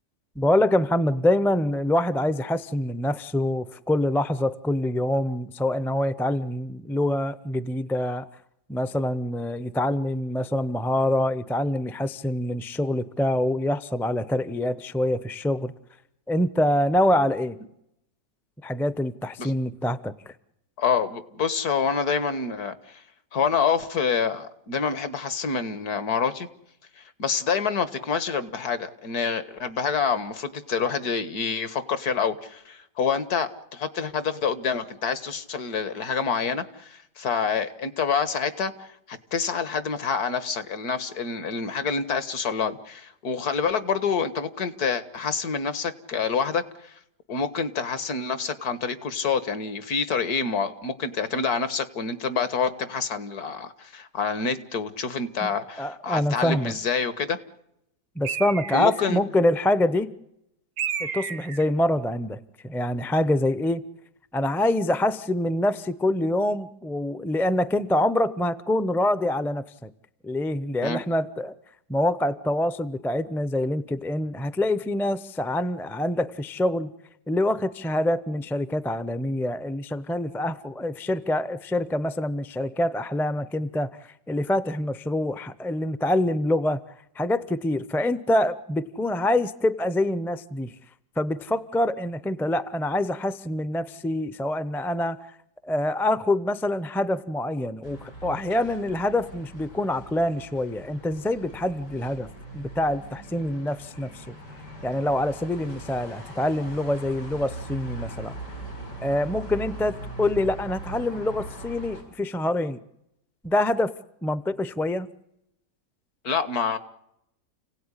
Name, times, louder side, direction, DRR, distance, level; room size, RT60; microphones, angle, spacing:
voice 1, 0.4-8.3 8.7-15.7 16.3-17.6 18.6-20.3 55.4-56.7 58.1-60.1 61.0-63.8 64.3-69.9 70.2-71.6 71.9-76.9 77.3-86.8 87.2-90.7 91.2-95.3 95.6-104.3 104.8-108.3 109.0-112.8 113.4-113.9 114.2-115.1, left 1 dB, ahead, 14 dB, 0.5 m, -25 dB
voice 2, 20.8-23.0 23.3-26.5 27.2-46.9 47.3-57.4 58.7-59.2 70.8-71.0 116.2-116.8, left 6 dB, 65° left, 12 dB, 2.0 m, -27 dB
Bird, 58.2-59.1 60.8-61.7, right 8 dB, 90° right, 2.1 m, -31 dB
sound 1, 97.8-112.0, right 2 dB, 80° left, 7.0 m, -40 dB
29.5 x 17.5 x 9.9 m, 0.81 s
omnidirectional pair, 1.8 m